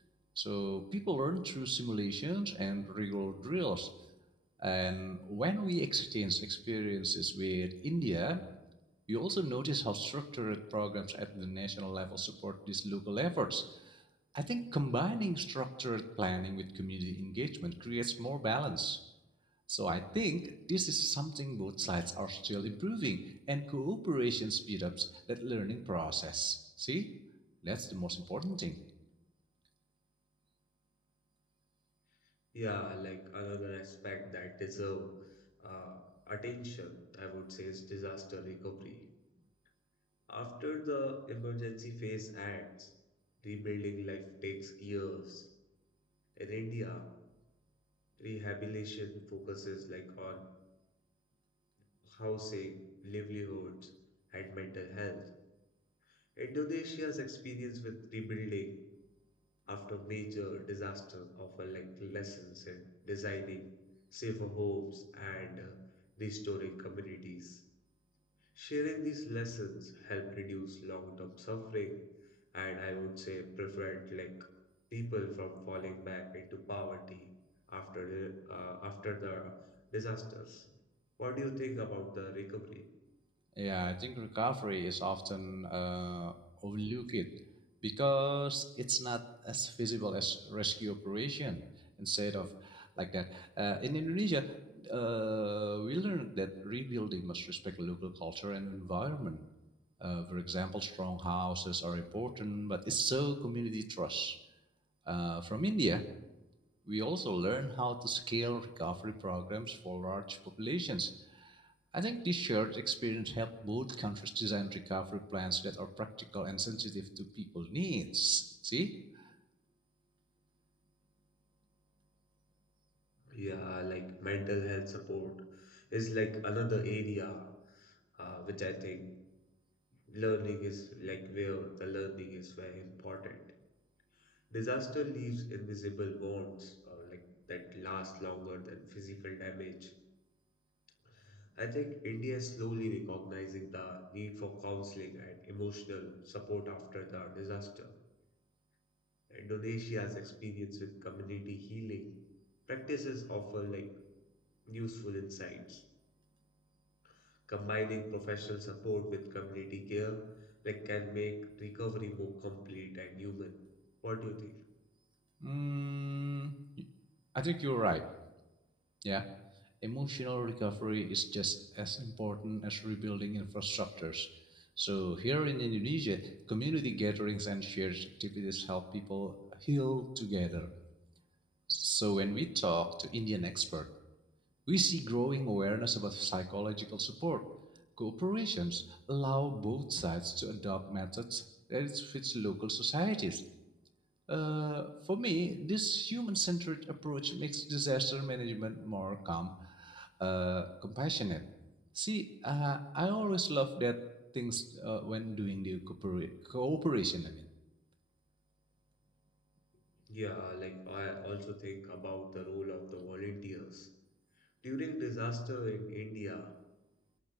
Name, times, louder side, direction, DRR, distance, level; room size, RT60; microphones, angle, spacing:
voice 1, 0.4-3.9 4.6-8.4 9.1-14.0 14.3-19.0 19.7-23.2 23.5-27.1 27.6-28.8 83.6-86.3 86.6-87.2 87.8-91.6 92.0-99.4 100.0-104.4 105.1-106.0 106.9-111.6 111.9-116.1 116.3-119.3 165.4-166.5 167.3-168.0 169.0-169.2 169.8-174.3 174.5-180.7 181.7-183.8 184.7-187.4 188.0-188.8 189.1-191.4 191.7-193.4 194.3-201.4 201.9-203.9 204.3-207.5, right 2 dB, 25° right, 8 dB, 1.4 m, -36 dB
voice 2, 32.5-35.1 35.6-39.0 40.3-42.9 43.4-45.5 46.4-47.1 48.2-50.4 52.0-53.9 54.3-55.2 56.4-58.8 59.7-63.7 64.1-65.8 66.2-67.6 68.6-72.0 72.5-74.3 74.9-77.3 77.7-79.5 79.9-80.7 81.2-82.8 123.3-129.1 130.1-133.4 134.5-139.9 141.1-147.9 149.3-152.1 152.7-153.9 154.7-155.8 157.0-157.2 157.5-160.2 160.6-163.5 164.0-164.6 210.1-213.9 214.6-216.5, left 1 dB, 50° left, 6 dB, 3.9 m, -40 dB
29.0 x 12.0 x 7.9 m, 1.0 s
head